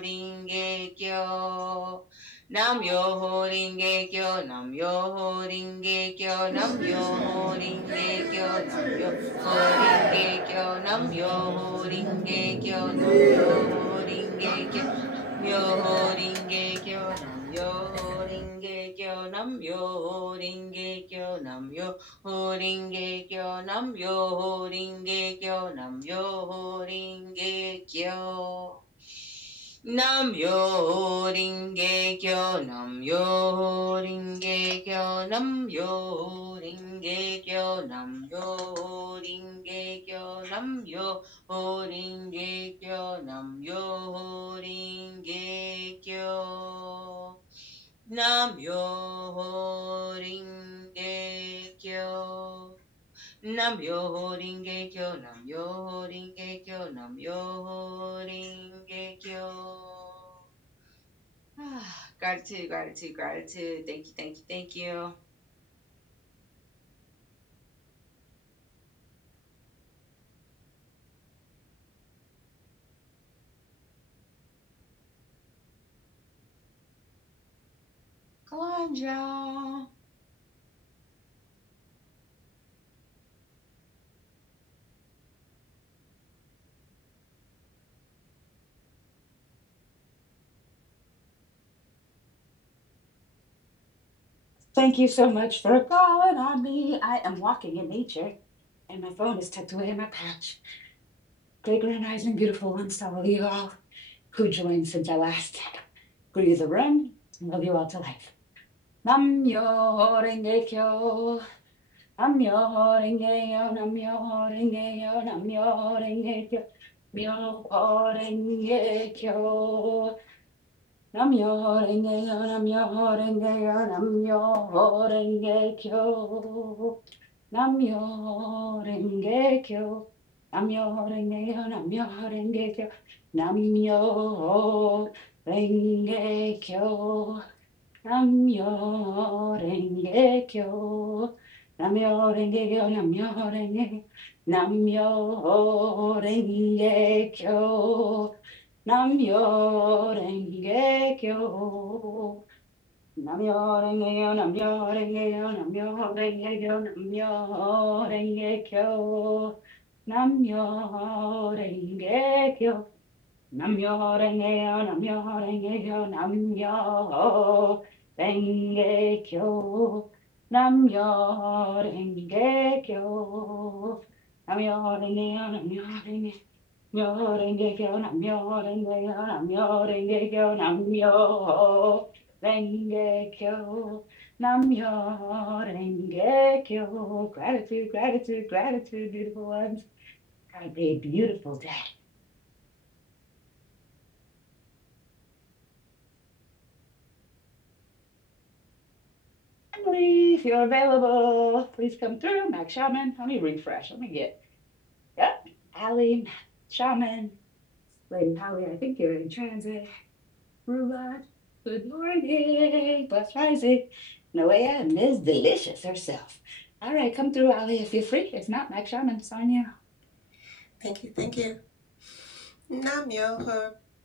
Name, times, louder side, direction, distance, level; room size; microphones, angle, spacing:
voice 1, 0.0-52.7 53.1-60.4 61.6-65.1 78.5-79.9, left 1 dB, 10° right, 1.0 m, -31 dB
sound 1, 6.5-18.4, right 3 dB, 55° right, 0.8 m, -27 dB
voice 2, 94.7-98.3 98.9-100.9 101.6-105.7 106.3-107.1 107.4-108.3 109.0-111.5 112.2-116.6 117.1-120.1 121.1-126.9 127.5-130.0 130.5-132.9 133.3-137.5 138.0-148.6 148.9-152.4 153.2-159.5 160.1-162.8 163.5-167.8 168.2-170.0 170.5-174.0 174.5-176.4 176.9-182.0 182.4-189.8 190.5-191.9 199.7-204.3 205.2-205.3 205.7-206.4 206.7-207.3 208.1-210.0 210.7-211.2 211.7-219.7, left 1 dB, 15° left, 0.9 m, -25 dB
voice 3, 220.3-221.6 222.0-223.7, left 3 dB, 75° left, 1.3 m, -32 dB
3.3 x 3.1 x 2.5 m
head